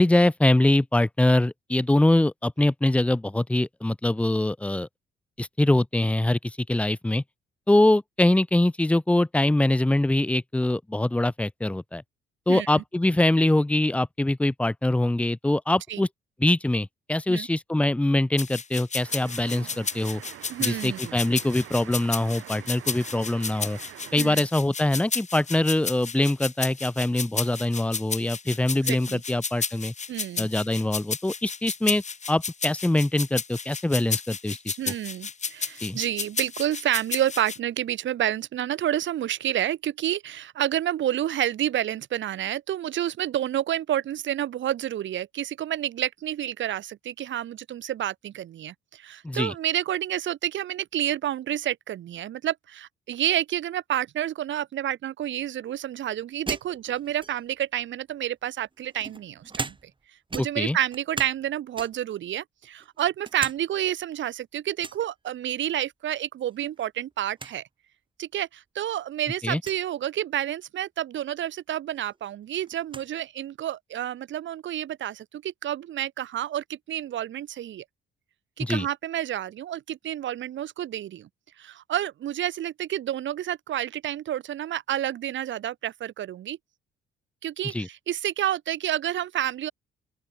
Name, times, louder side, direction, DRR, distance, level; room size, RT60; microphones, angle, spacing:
voice 1, 0.0-4.9 5.4-7.2 7.7-12.0 12.5-16.1 16.4-20.2 20.6-23.8 24.1-29.9 30.4-32.0 32.3-34.9 35.8-36.0 49.2-49.5 60.4-60.8 69.4-69.6 78.6-78.9 87.7-87.9, left 1 dB, 5° left, 0.6 m, -23 dB
voice 2, 12.5-12.8 15.9-16.0 17.3-17.5 20.5-21.1 24.2-24.4 28.8-29.2 30.1-30.5 34.8-59.8 60.3-67.6 68.2-77.8 78.6-81.3 81.6-86.6 87.4-89.7, right 11 dB, 70° right, 2.2 m, -29 dB
sound 1, 18.4-37.6, left 5 dB, 35° left, 4.7 m, -32 dB
sound 2, 18.9-24.5, right 15 dB, 85° right, 3.8 m, -45 dB
sound 3, 56.5-57.6 58.4-60.0 60.3-61.4 61.7-62.1 62.6-63.6 63.9-64.0 64.8-65.1 66.5-66.8 67.1-67.2 67.4-67.6 68.4-68.5 69.5-69.8 71.5-71.6 71.9-73.1, right 3 dB, 25° right, 5.6 m, -38 dB
open air
cardioid pair, 90°, 20 cm